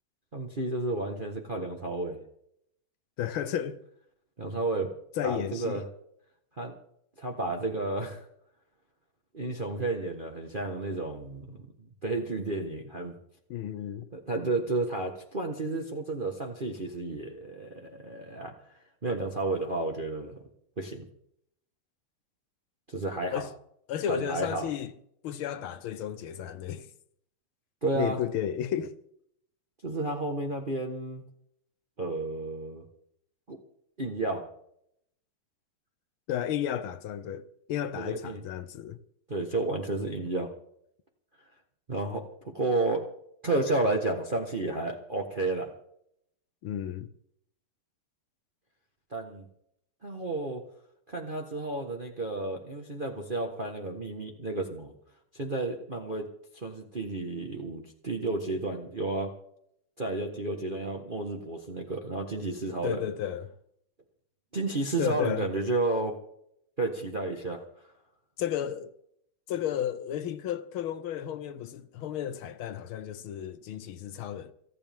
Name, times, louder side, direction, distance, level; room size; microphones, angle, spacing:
voice 1, 0.3-2.2 4.4-4.9 5.2-5.8 6.6-6.7 7.2-8.2 9.3-11.7 12.0-13.1 14.1-18.5 19.0-20.4 20.8-21.0 22.9-23.4 24.1-24.7 27.8-28.2 29.8-31.2 32.0-32.8 33.5-33.6 34.0-34.5 37.9-38.4 39.3-40.5 41.9-43.0 43.4-45.7 49.1-49.4 50.0-50.6 51.1-54.9 55.3-56.3 56.5-59.3 60.0-63.0 64.5-66.1 66.8-67.6, right 2 dB, 25° right, 1.5 m, -31 dB
voice 2, 3.2-3.8 5.2-5.8 13.5-14.1 23.3-23.5 23.9-24.9 25.2-26.9 27.9-28.9 36.3-39.0 46.6-47.1 62.8-63.5 65.0-65.5 68.4-68.9 69.5-74.5, left 10 dB, 75° left, 1.7 m, -33 dB
28.5 x 10.0 x 3.6 m
omnidirectional pair, 2.3 m